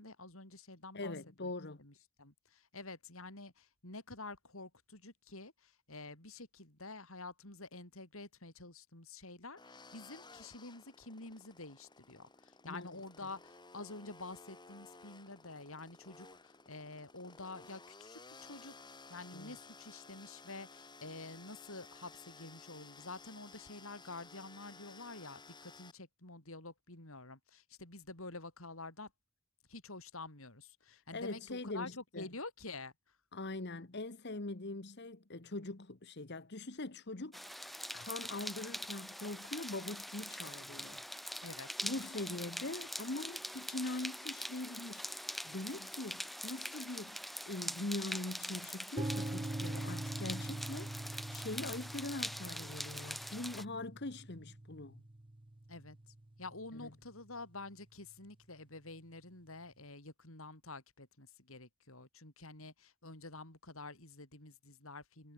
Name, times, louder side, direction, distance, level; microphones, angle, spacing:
voice 1, 0.0-1.1 1.4-1.5 1.8-29.1 29.7-32.9 41.4-41.7 55.7-56.0 56.4-65.3, left 3 dB, 70° left, 5.0 m, -49 dB
voice 2, 0.9-1.8 12.6-12.9 19.3-19.5 30.9-32.3 33.3-41.0 41.8-50.9 51.3-55.0 56.7-56.9, left 2 dB, 50° left, 1.4 m, -43 dB
sound 1, 9.6-25.9, left 3 dB, 20° left, 4.1 m, -56 dB
sound 2, 37.3-53.6, equal, ahead, 4.0 m, -44 dB
sound 3, 49.0-56.9, right 1 dB, 25° right, 0.7 m, -43 dB
head